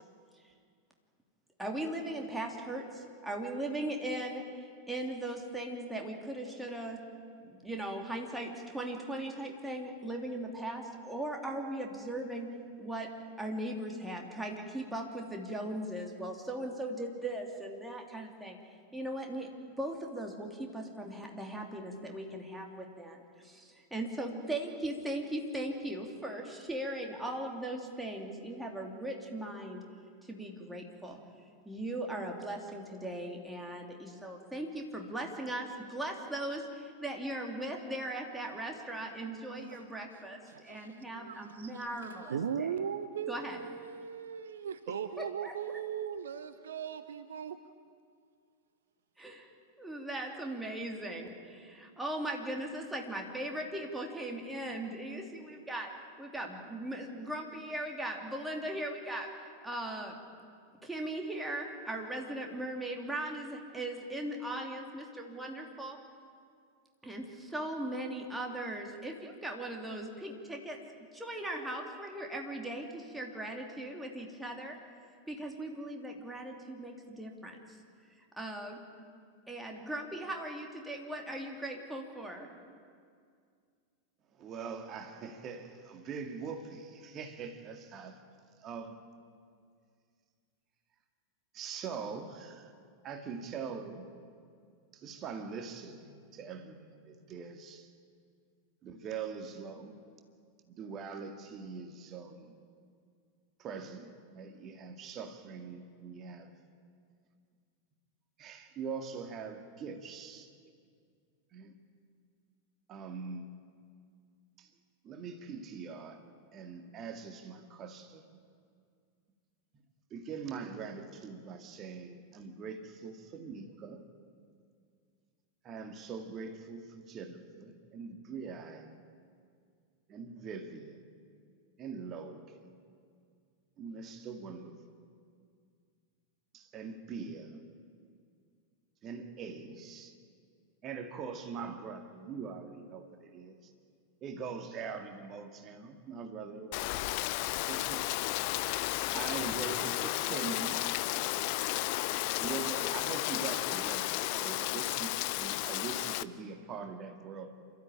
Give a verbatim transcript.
Are we living in past hurts? Are we living in, in those things that we coulda, shoulda, you know, hindsight's twenty twenty type thing, living in the past? Or are we observing what our neighbors have, trying to keep up with the Joneses? Well, so-and-so did this and that kind of thing. You know what? Both of those will keep us from ha the happiness that we can have within. And so thank you, thank you, thank you for sharing all of those things. You have a rich mind to be grateful. You are a blessing today, and so thank you for blessing us. Bless those that you're with there at that restaurant. Enjoy your breakfast and have a marvelous day. Go ahead. Oh, let's go, people. That's amazing. Oh my goodness, it's like my favorite people came in. You see, we've got we've got Grumpy here, we got Belinda here, we got uh Kimmy here, our resident mermaid. Ron is, is in the audience, Mister Wonderful, and so many others. If you've got one of those pink tickets, join our house. We're here every day to share gratitude with each other because we believe that gratitude makes a difference. Uh, and Grumpy, how are you today? What are you grateful for? Well, I had a big whoopee. That's how. Um, So, I can tell, just by listening to everyone, that there's, the veil is low, duality is um, present, right? You have suffering, and you have, you also have gifts, right? Um, let me P T R, and as is my custom, begin my gratitude by saying, I'm grateful for Nika. I am so grateful for Jennifer and Brianne and Vivian and Logan and Mister Wonderful and Bea and Ace. And of course, my brother. You already know what it is. It goes down in the Motown. My brother. I am grateful for Timmy. I hope you got to love it. I wish you could be a part of that world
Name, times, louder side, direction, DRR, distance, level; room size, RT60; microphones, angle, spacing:
voice 1, 1.6-7.0 7.3-12.5 12.8-13.1 13.4-18.6 18.9-19.5 19.8-29.8 30.2-31.2 31.6-42.7 43.3-43.6 45.2-45.5 49.2-49.5 49.8-55.9 56.2-59.3 59.6-60.2 60.8-66.0 67.0-70.8 71.1-74.8 75.3-77.8 78.4-78.8 79.5-82.5, right 1 dB, 5° right, 1 dB, 3.0 m, -39 dB
voice 2, 40.5-47.6, right 7 dB, 65° right, 12 dB, 0.7 m, -39 dB
voice 3, 84.3-88.2 88.6-89.0 91.5-92.7 93.0-94.1 94.9-97.9 98.8-99.9 100.7-102.5 103.6-106.5 108.4-110.5 111.5-111.7 112.9-113.5 114.6-114.7 115.0-116.2 116.5-118.2 120.1-124.0 125.6-129.0 130.1-131.0 131.8-132.7 133.8-134.8 136.5-137.6 139.0-140.1 140.8-143.7 144.2-147.0 147.4-148.1 148.5-150.8 151.1-151.5 152.2-157.5, right 5 dB, 30° right, 6 dB, 2.0 m, -43 dB
Rain, 146.7-156.2, left 18 dB, 45° left, 0.6 m, -33 dB
27.5 x 13.5 x 8.7 m, 2.2 s
figure-of-eight pair, 90°, 0 cm